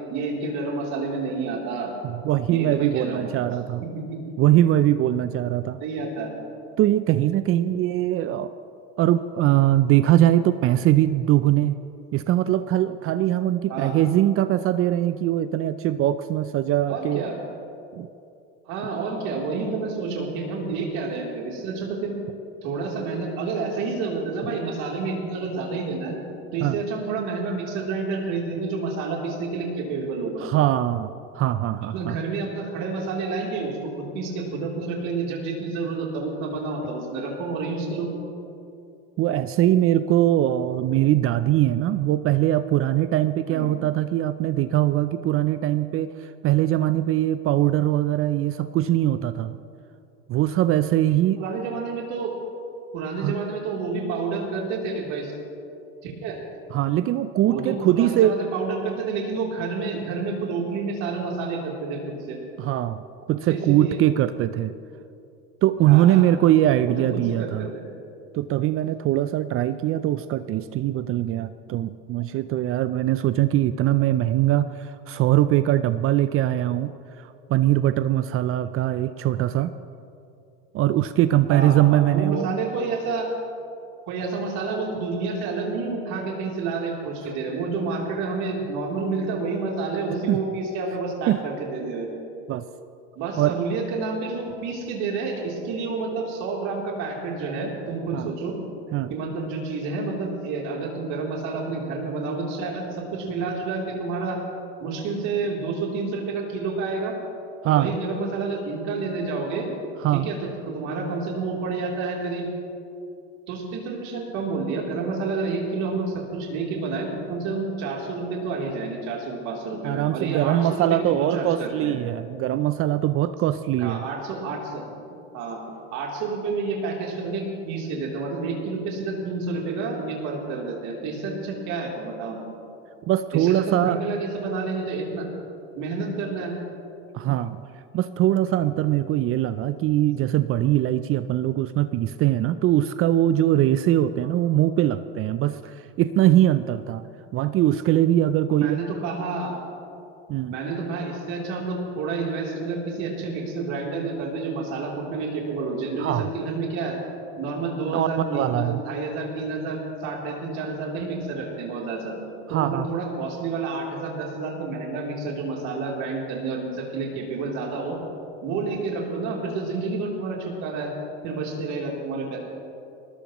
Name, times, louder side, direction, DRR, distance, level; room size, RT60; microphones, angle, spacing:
voice 1, 0.1-1.9 2.5-3.3 3.8-4.3 5.8-6.3 13.7-13.9 16.9-17.4 18.7-22.2 22.6-26.1 26.5-30.4 31.9-38.1 43.5-43.7 51.4-52.3 52.9-55.3 56.0-56.4 57.4-62.0 62.3-62.4 63.5-64.0 65.9-66.3 66.9-67.8 81.5-83.3 84.1-92.1 93.2-98.6 99.1-104.4 104.8-107.1 107.6-109.7 110.1-112.5 113.5-122.0 123.8-124.8 125.3-125.6 125.9-132.4 133.3-135.3 135.8-136.6 148.5-149.6 150.5-157.0 157.4-162.2 162.5-168.0 168.4-170.9 171.2-172.4, right 4 dB, 65° right, -2 dB, 3.4 m, -29 dB
voice 2, 2.0-3.8 4.4-5.8 6.8-8.5 9.0-11.8 12.1-17.2 18.0-18.1 26.6-26.8 30.4-32.1 39.2-46.1 46.4-49.6 50.3-51.4 53.2-53.3 56.7-58.3 62.6-63.0 63.3-64.7 65.6-67.7 68.3-76.9 77.5-79.7 80.7-82.5 90.3-90.4 91.3-91.4 92.5-92.6 93.4-93.5 98.1-98.3 98.9-99.1 107.6-107.9 110.0-110.3 119.8-124.0 133.1-134.0 137.1-137.6 137.9-147.0 147.3-148.8 150.3-150.5 156.0-156.3 157.9-158.8 162.5-162.9, right 13 dB, 45° right, 12 dB, 0.5 m, -21 dB
20.5 x 19.5 x 3.1 m, 2.6 s
supercardioid pair, 95°, 31 cm